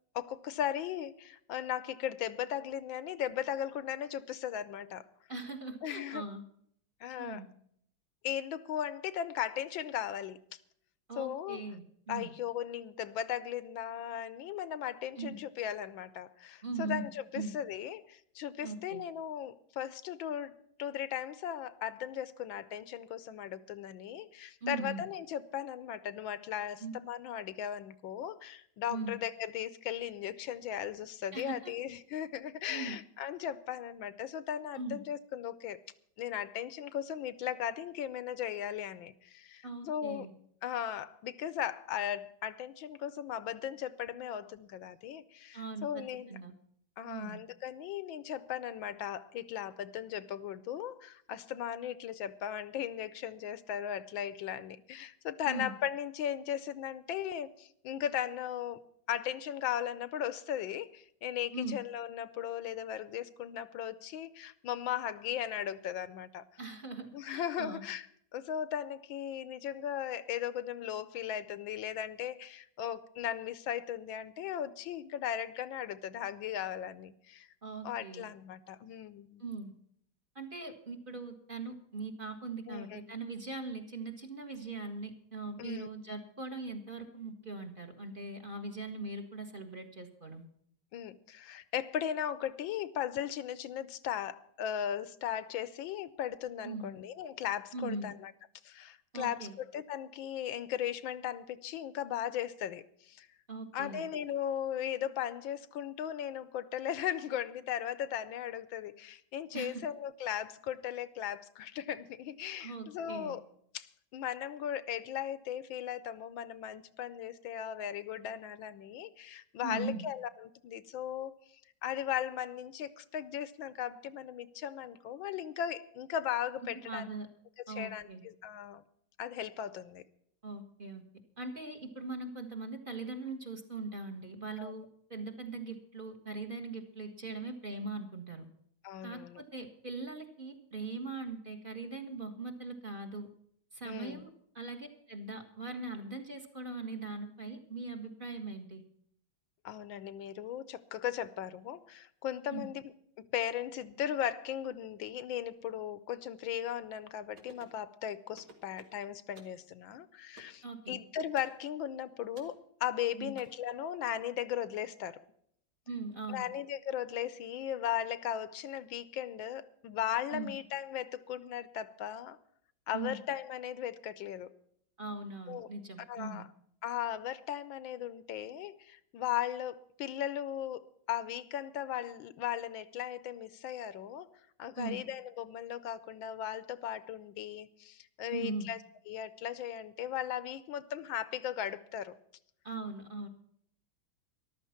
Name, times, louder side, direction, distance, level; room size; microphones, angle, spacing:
voice 1, 0.1-5.1 5.8-6.2 7.0-7.4 8.2-10.4 11.2-11.6 12.1-20.5 20.8-35.8 36.2-40.3 40.6-46.4 47.0-58.8 59.1-66.5 67.1-68.1 68.3-77.5 77.8-79.4 82.7-83.1 85.6-85.9 90.9-98.3 98.6-103.3 103.7-113.4 113.7-121.3 121.8-127.1 127.7-128.8 129.2-130.0 134.6-134.7 138.8-139.4 143.8-144.2 149.6-152.9 153.3-165.2 166.3-172.4 172.9-174.5 175.5-175.7 176.1-176.5 176.8-184.3 184.6-188.8 189.1-192.2, left 10 dB, 80° left, 1.5 m, -37 dB
voice 2, 5.3-6.4 7.2-7.5 11.1-12.3 15.2-15.3 16.6-17.5 18.6-19.0 24.6-25.0 26.8-26.9 28.9-29.1 31.3-31.7 32.7-33.0 34.8-35.0 39.6-40.3 45.5-46.0 46.3-46.5 47.0-47.4 55.4-55.7 61.5-61.8 66.6-67.8 77.6-78.3 79.4-79.7 80.3-90.4 96.6-96.9 97.7-98.1 99.1-99.5 103.5-104.0 109.5-109.8 112.6-113.4 119.6-120.0 126.9-127.3 127.7-128.2 130.4-131.0 131.4-138.5 139.0-143.3 143.7-148.8 152.5-152.7 160.6-161.0 163.2-163.3 165.9-166.5 170.3-170.5 172.9-173.2 175.0-176.4 184.8-185.0 188.3-188.7 192.6-193.3, right 3 dB, 30° right, 1.6 m, -40 dB
sound 1, 157.4-157.8 158.4-159.0 159.4-159.6 160.4-160.6 161.4-161.6 162.4-162.6 163.4-163.5, right 3 dB, 75° right, 2.7 m, -54 dB
14.0 x 12.0 x 5.7 m
omnidirectional pair, 2.1 m